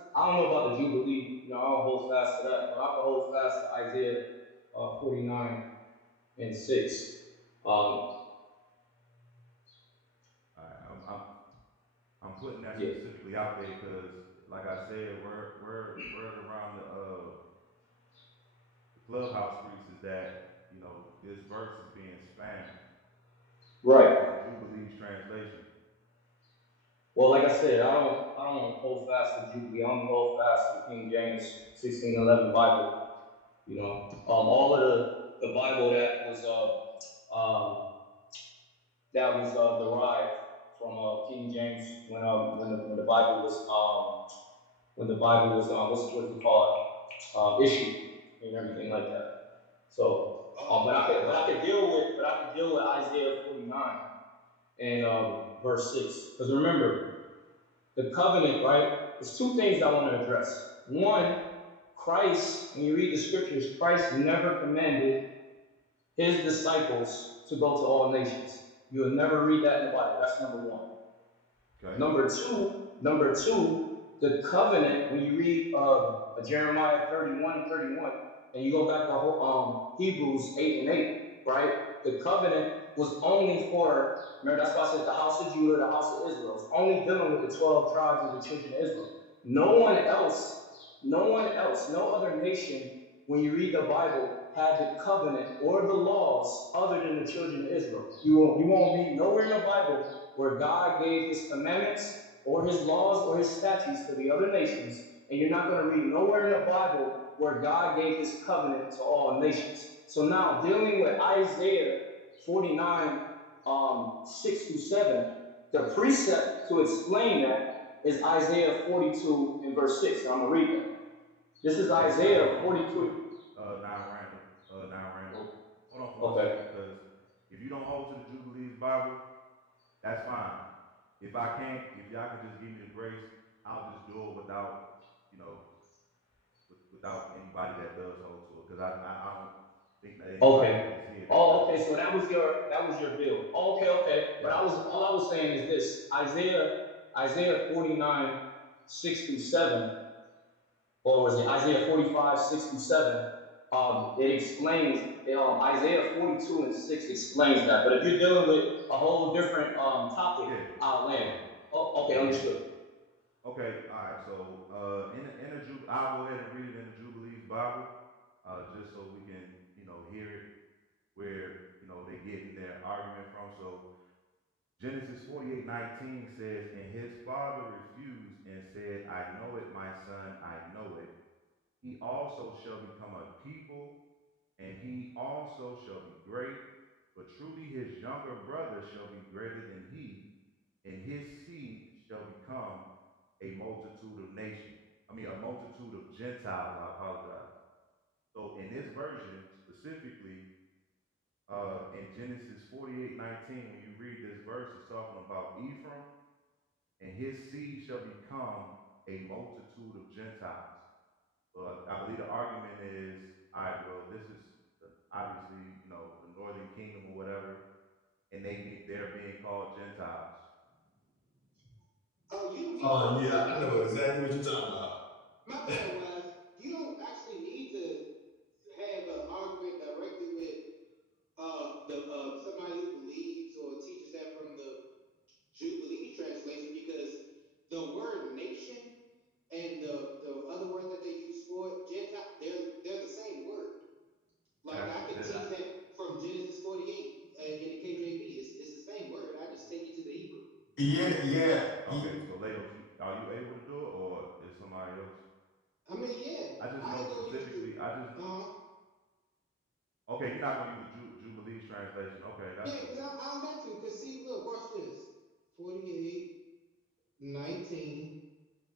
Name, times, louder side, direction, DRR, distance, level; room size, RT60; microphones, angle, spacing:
voice 1, 0.1-4.2 4.7-5.6 6.4-7.1 7.6-8.0 12.7-12.9 16.0-16.1 23.8-24.2 27.2-31.5 31.8-32.8 33.7-33.9 34.3-35.0 35.4-36.7 37.3-37.8 38.3-38.4 39.1-40.3 40.8-44.1 45.0-46.7 47.2-47.9 48.4-49.3 50.0-50.2 50.7-54.0 54.8-57.0 58.0-58.9 59.2-60.6 60.9-61.3 62.0-65.2 66.2-68.6 68.9-70.8 71.9-72.7 73.0-73.8 74.2-76.1 76.4-78.1 78.5-79.7 80.0-81.1 81.5-81.8 82.0-82.7 83.0-84.1 84.4-89.1 89.4-92.9 93.3-100.0 100.4-102.1 102.4-105.0 105.3-107.1 107.4-112.0 112.5-113.2 113.7-115.2 115.7-117.6 118.0-120.8 121.6-123.1 125.3-125.4 126.2-126.5 140.4-140.7 141.3-146.7 147.1-148.3 148.9-149.8 151.0-153.2 153.7-155.0 155.3-158.6 158.9-160.5 160.8-161.3 161.7-162.6, left 2 dB, 45° left, -3 dB, 0.6 m, -27 dB
voice 2, 10.6-11.2 12.2-14.2 14.5-17.4 19.1-20.3 20.7-22.7 24.2-25.6 48.6-48.8 71.8-72.0 122.0-123.1 123.6-124.4 124.7-125.4 125.9-126.9 127.5-129.2 130.0-130.6 131.2-133.3 133.6-134.8 135.3-135.6 137.0-139.5 140.0-140.8 141.1-141.6 144.4-144.6 160.5-160.7 161.1-161.4 162.1-162.5 163.4-167.9 168.4-170.4 171.2-171.5 171.8-173.8 174.8-181.1 181.8-183.9 184.6-186.6 187.2-190.2 190.8-191.8 192.1-192.8 193.4-194.7 195.1-197.5 198.3-200.4 201.5-206.1 207.0-208.7 209.1-209.5 209.8-210.6 211.5-213.2 213.5-214.5 214.8-217.6 218.3-220.3 244.7-245.4 251.8-255.1 256.6-258.2 260.1-262.9, right 2 dB, 65° right, -1 dB, 0.5 m, -41 dB
voice 3, 50.5-51.3 222.3-222.9 223.5-223.8 225.5-226.2 226.6-228.0 228.6-230.5 231.4-234.8 235.5-237.1 237.7-238.9 239.5-243.7 244.6-247.0 247.3-250.4 255.9-256.5 256.8-257.6 258.2-258.5 262.6-265.0 265.6-266.2 267.2-268.1, right 2 dB, 40° right, -8 dB, 1.1 m, -41 dB
voice 4, 222.8-225.0 225.7-225.8 250.8-252.1, left 1 dB, 80° left, -6 dB, 1.0 m, -30 dB
7.1 x 2.4 x 2.9 m, 1.2 s
head